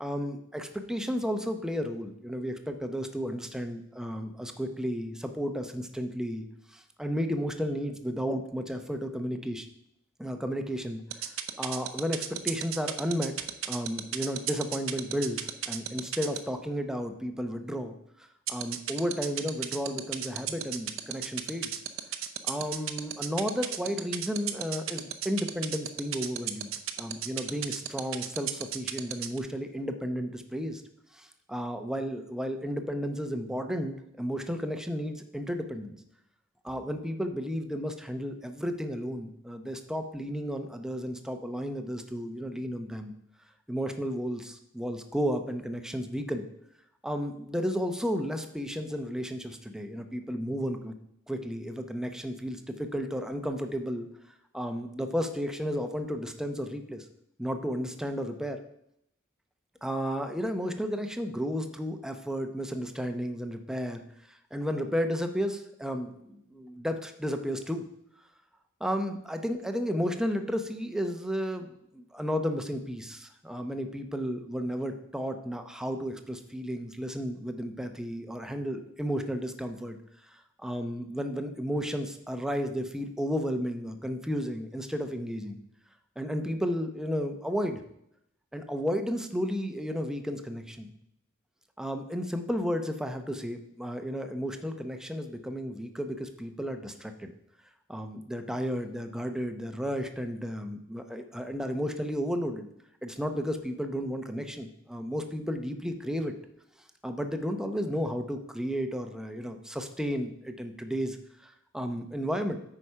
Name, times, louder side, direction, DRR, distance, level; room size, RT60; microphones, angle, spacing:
voice 1, 0.0-9.7 10.2-13.3 13.6-17.9 18.5-21.8 22.4-26.7 27.0-30.8 31.1-36.0 36.6-43.1 43.7-46.5 47.0-50.9 51.3-54.1 54.5-57.1 57.4-58.6 59.8-64.0 64.3-67.8 68.8-80.0 80.6-85.6 86.2-87.8 88.5-90.9 91.8-97.3 97.9-102.7 103.0-106.3 107.0-111.2 111.4-112.6, equal, 5° right, 6 dB, 0.7 m, -33 dB
sound 1, 11.1-16.4 18.5-29.4, right 12 dB, 80° right, 0.7 m, -32 dB
8.9 x 4.9 x 5.6 m, 0.76 s
head